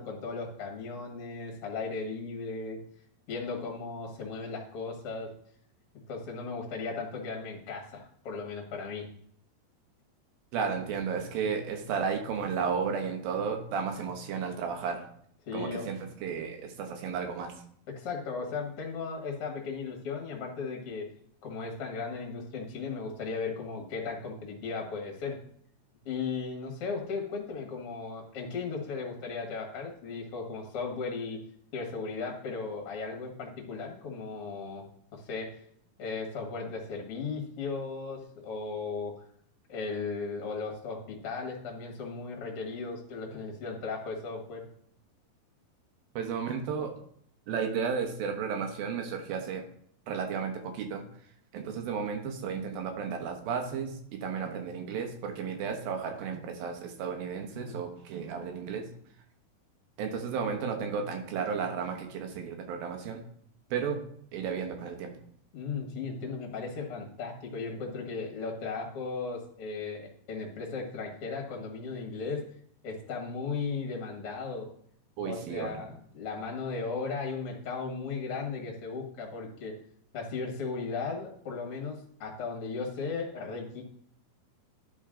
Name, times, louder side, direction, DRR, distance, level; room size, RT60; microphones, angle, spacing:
voice 1, 0.0-2.8 3.3-5.3 6.1-9.1 15.5-15.8 17.9-21.1 21.4-25.4 26.1-31.4 31.7-34.8 35.1-35.5 36.0-39.1 39.7-44.7 57.6-57.8 65.5-72.4 72.8-74.7 75.2-79.7 80.1-83.8, left 4 dB, 55° left, 0 dB, 1.7 m, -36 dB
voice 2, 10.5-15.0 15.5-17.5 46.2-46.9 47.5-49.6 50.1-51.0 51.5-58.9 60.0-63.2 63.7-64.0 64.3-65.1 75.2-75.8, right 6 dB, 70° right, 4 dB, 2.8 m, -33 dB
11.5 x 4.5 x 3.8 m, 0.63 s
omnidirectional pair, 4.5 m